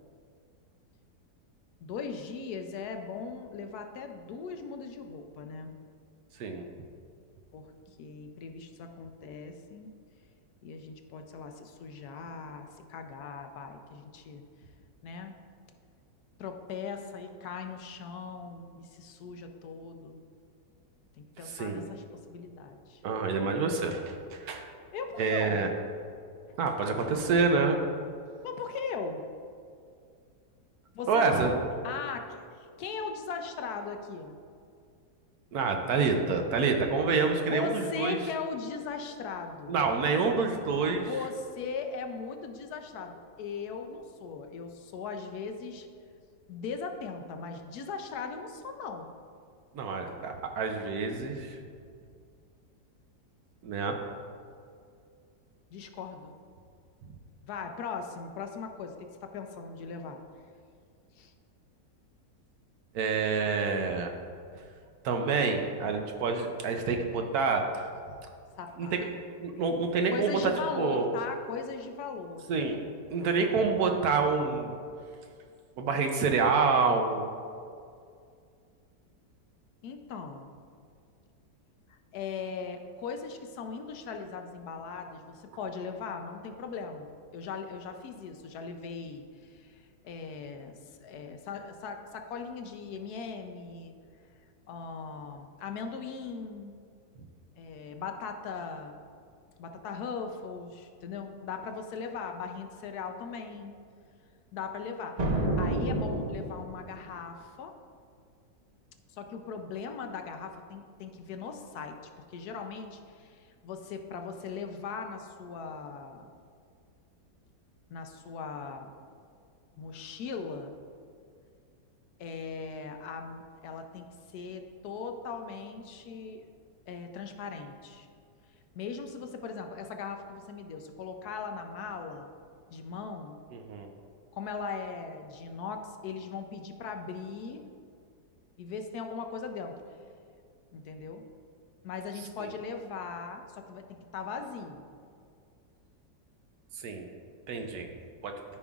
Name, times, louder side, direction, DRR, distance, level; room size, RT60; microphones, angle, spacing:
voice 1, 1.8-5.7 7.5-7.7 8.0-9.9 10.6-14.4 15.0-15.4 16.4-20.2 21.1-23.0 24.9-25.6 28.4-29.2 30.9-31.6 31.8-34.4 37.5-39.8 41.0-45.9 46.5-49.1 55.7-56.3 57.4-60.2 61.1-61.3 68.6-69.1 70.1-72.5 79.8-80.5 81.9-93.9 94.7-96.8 97.6-98.9 99.6-103.8 104.5-107.7 109.1-116.3 117.9-118.9 119.8-120.8 122.2-126.4 126.9-128.1 128.7-132.3 132.7-133.4 134.3-137.6 138.6-139.7 140.7-141.2 141.8-144.8, left 5 dB, 70° left, 6 dB, 1.1 m, -39 dB
voice 2, 21.5-21.8 23.0-24.7 25.2-25.7 26.6-27.8 31.1-31.5 35.5-38.2 39.7-41.1 49.7-51.6 53.6-53.9 62.9-64.1 65.0-67.9 68.8-68.9 69.4-71.1 72.5-72.8 73.1-74.7 75.8-77.3 133.5-133.9 146.8-147.1 147.5-147.9 148.2-148.3, right 4 dB, 70° right, 4 dB, 1.1 m, -27 dB
sound 1, 105.2-106.9, right 1 dB, 40° right, 0.6 m, -29 dB
13.0 x 5.3 x 2.4 m, 2.3 s
omnidirectional pair, 1.9 m